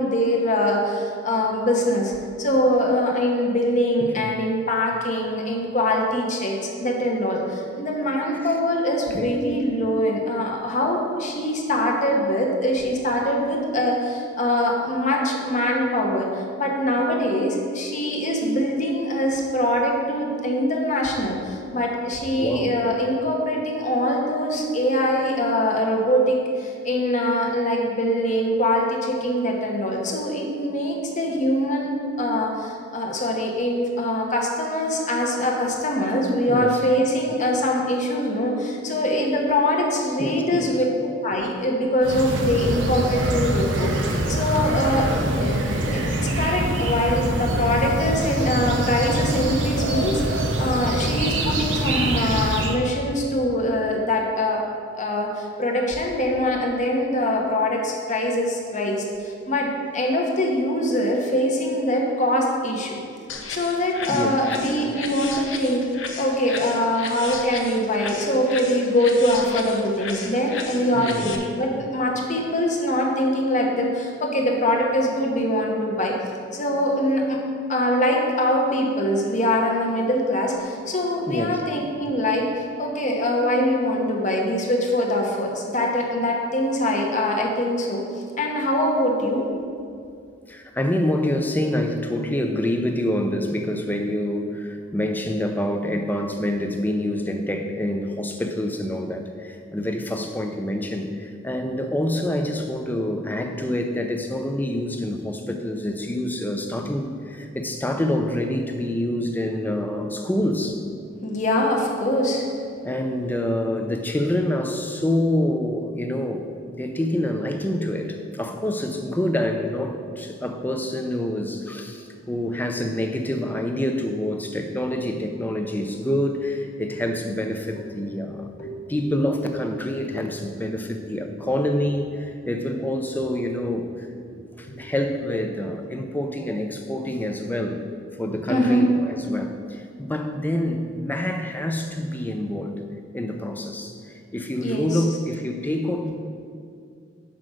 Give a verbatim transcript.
their uh, uh, business. So uh, in billing and in packing, in quality checks, that and all. The manpower is very low. In uh, how she started with, uh, she started with uh, uh, much manpower, but nowadays she is building his product to international. But she Wow. uh, incorporating all those A I uh, robotic in uh, like billing, quality checking, that and all. So it makes the human, uh, uh, sorry, in uh, customers, as a customers, we are Yes. facing uh, some issue, no. So in the product's rate is very Okay. high uh, because of the incorporating robot. So uh, it's correct. While the product is in uh, prices increase means uh, she is putting some uh, machines to uh, that uh, uh, production. Then one- and then the product's price is raised. But end of the user facing that cost issue. So that uh, Yes. we we want to think, okay, uh, how can we buy it? So okay, we go to affordable things. Then we are thinking, but much people is not thinking like that. Okay, the product is good, we want to buy. So mm, uh, like our peoples, we are in the middle class, so we are Yes. thinking like, okay, uh, why we want to buy, we switch for the first, that that things I uh, I think so. And how about you? I mean, what you're saying, I totally agree with you on this because when you mentioned about advancement, it's being used in tech, in hospitals and all that, the very first point you mentioned. And also, I just want to add to it that it's not only used in hospitals; it's used uh, starting. It started already to be used in uh, schools, Yeah, of course. and uh, the children are so, you know, they're taking a liking to it. Of course it's good. I'm not a person who is who has a negative idea towards technology. Technology is good. It helps benefit the uh, people of the country. It helps benefit the economy. It will also, you know, help with uh, importing and exporting as well for the country as Mm-hmm. well. But then man has to be involved in the process. If you roll out, Yes. if you take out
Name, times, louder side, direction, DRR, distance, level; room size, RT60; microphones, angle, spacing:
voice 1, 0.0-2.1 2.4-40.8 41.2-45.1 45.4-45.6 45.9-54.6 54.9-63.0 63.5-65.9 66.2-76.1 76.5-77.4 77.7-88.0 88.4-89.4 111.2-112.4 128.6-128.7 138.5-138.9 144.6-145.0, left 1 dB, 40° left, 0 dB, 1.0 m, -23 dB
voice 2, 22.4-22.8 36.5-36.7 40.2-40.7 45.2-45.5 64.1-64.6 70.9-71.4 81.3-81.6 90.5-110.8 112.8-128.5 128.9-137.8 138.2-142.8 143.1-146.1, left 1 dB, 10° left, 5 dB, 0.5 m, -26 dB
sound 1, 42.0-52.8, right 1 dB, 75° right, 0.8 m, -24 dB
sound 2, 63.3-71.4, left 5 dB, 80° left, 0.7 m, -34 dB
5.9 x 5.0 x 6.2 m, 2.3 s
head